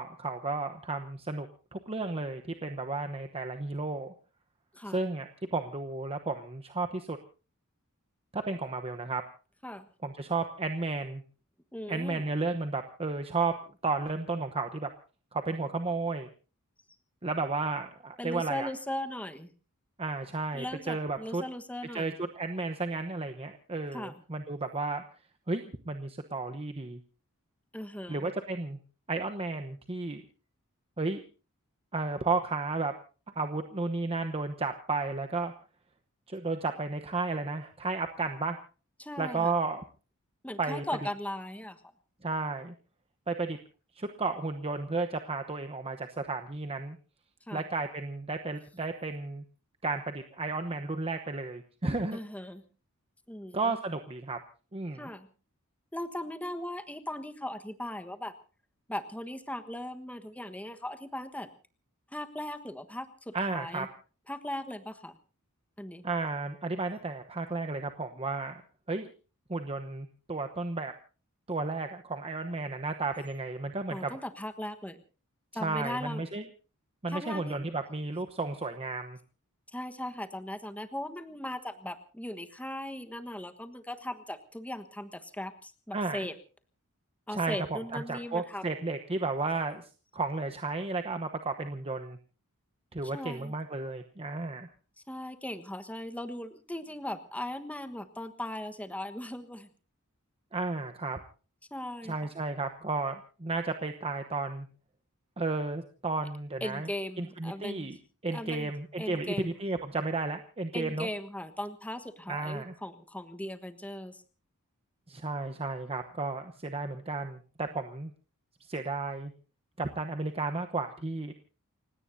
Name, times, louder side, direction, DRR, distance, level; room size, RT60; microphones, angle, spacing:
voice 1, 0.0-4.1 4.9-7.2 8.3-9.2 10.0-11.2 11.9-13.5 13.8-14.9 15.3-16.3 17.2-18.7 20.0-21.4 21.9-25.0 25.5-27.0 28.1-28.8 29.1-30.2 31.0-31.2 31.9-32.9 33.4-35.5 36.3-38.6 39.2-39.8 40.6-40.8 42.2-42.7 43.3-43.6 44.0-47.0 47.5-49.4 49.8-52.2 53.5-54.4 54.7-55.1 63.3-63.9 66.0-68.6 68.9-69.1 69.5-70.9 71.5-74.1 75.6-76.5 77.0-79.2 85.9-86.2 87.3-92.2 92.9-94.7 100.5-101.2 102.0-104.7 105.4-106.9 107.2-108.0 108.2-111.1 112.3-112.7 115.1-118.1 118.6-119.3 119.8-121.3, right 3 dB, 25° right, 6 dB, 1.0 m, -33 dB
voice 2, 11.7-12.2 18.2-19.5 20.5-22.1 23.9-24.2 27.7-28.3 39.0-39.5 40.4-41.8 47.5-47.6 52.1-52.6 53.3-53.8 55.0-55.3 55.9-58.3 58.9-61.5 62.1-63.9 64.3-65.2 65.8-66.1 73.9-75.0 75.5-76.2 77.1-77.6 79.7-86.3 87.3-88.7 93.0-93.5 95.1-99.7 101.7-102.1 106.6-107.9 108.3-108.7 109.0-109.6 110.7-114.2, left 1 dB, 5° left, 9 dB, 1.3 m, -38 dB
29.5 x 17.0 x 2.7 m, 0.36 s
head